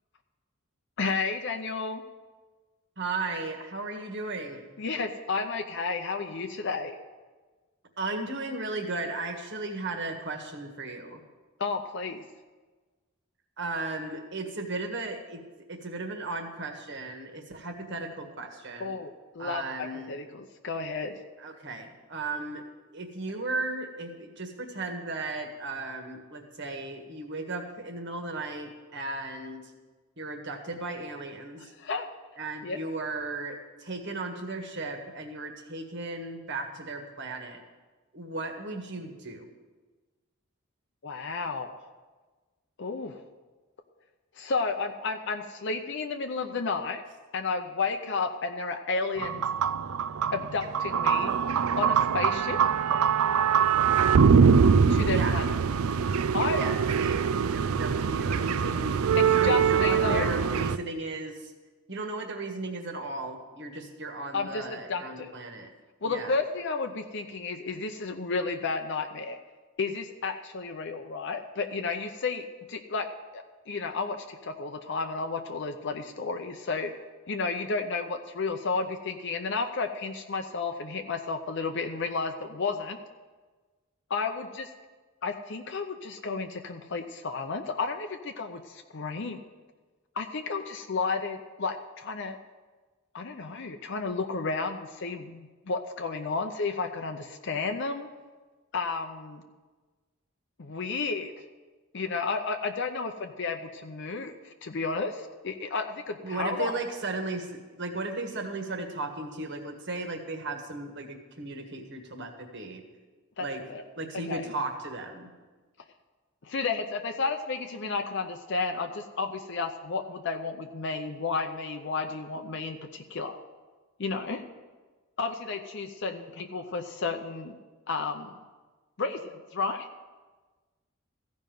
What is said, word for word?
Hey, Daniel. Hi, how are you doing? Yes, I'm okay. How are you today? I'm doing really good. I actually had a question for you. Oh, please. Um, it's a bit of a it's it's a bit of an odd question. It's a hypothetical question. Oh, love Um, hypotheticals. Go ahead. okay. Um, if you were if just pretend that um, let's say you wake up in the middle of the night and you're abducted by aliens and Yep. you were taken onto their ship and you were taken back to their planet, what would you do? Wow. Oh. So I'm, I'm I'm sleeping in the middle of the night and I wake up and there are aliens abducting me on a spaceship to their Yeah, planet. I yeah. They're they're you It's you're just you're me went there. though. The reasoning is you don't know what the reasoning is at all. You're just you're on I'm just the you're on the abducted. planet. Well, the Yeah. first thing I would be thinking is, is this a really bad nightmare? Is this actually real, right? But you know, you see, di- like, you know, I watch TikTok all the time and I watch all those bloody stories. So, you know, you don't know what's real. So I'd be thinking, and then after I pinched myself and hit myself a little bit and realized it wasn't, I would just, I think I would just go into complete silence. I don't even think I would scream. I think I would just lie there, like, trying to I don't know, trying to look around and see what's going on, see if I could understand them. Um, weird. You know, I, I I don't know if I'd be able to move, to be honest. I, I think I'd What if they like paralyze. suddenly s- like what if they suddenly started talking to you? Like let's say like they have some like a communicate through telepathy. That's Like like so you could okay. talk to them. Through their heads. So if they started speaking to me and I could understand, I'd just obviously ask what would they want with me? Why me? Why do you want me in particular? You know? Obviously they choose certain people for certain um reasons, right?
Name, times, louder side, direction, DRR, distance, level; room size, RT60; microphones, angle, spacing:
voice 1, 1.0-2.0 4.8-7.0 11.6-12.2 18.8-21.2 31.6-32.1 32.6-32.8 41.0-41.8 42.8-43.2 44.4-47.0 47.3-49.5 50.3-51.3 51.8-52.6 54.9-55.5 56.3-56.6 59.2-60.3 64.3-65.3 66.0-69.4 69.8-73.1 73.3-76.9 77.3-83.0 84.1-84.7 85.2-89.4 90.2-92.4 93.1-98.1 98.7-99.4 100.6-101.3 101.9-106.8 113.4-113.8 114.3-114.5 116.4-123.4 124.0-124.4 125.2-127.6 127.9-128.3 129.0-129.9, left 4 dB, 55° left, 6 dB, 0.6 m, -32 dB
voice 2, 3.0-4.6 8.0-11.2 13.6-15.4 15.7-18.9 19.4-20.1 21.4-22.6 22.9-29.7 30.2-31.7 32.4-37.6 38.1-39.5 55.1-55.4 56.5-57.2 57.5-61.5 61.9-65.7 66.0-66.3 106.2-112.8 113.4-113.6 114.0-115.3, right 2 dB, 55° right, 4 dB, 1.6 m, -35 dB
sound 1, 49.2-60.8, right 6 dB, 85° right, 0.5 m, -23 dB
14.5 x 5.3 x 9.1 m, 1.3 s
head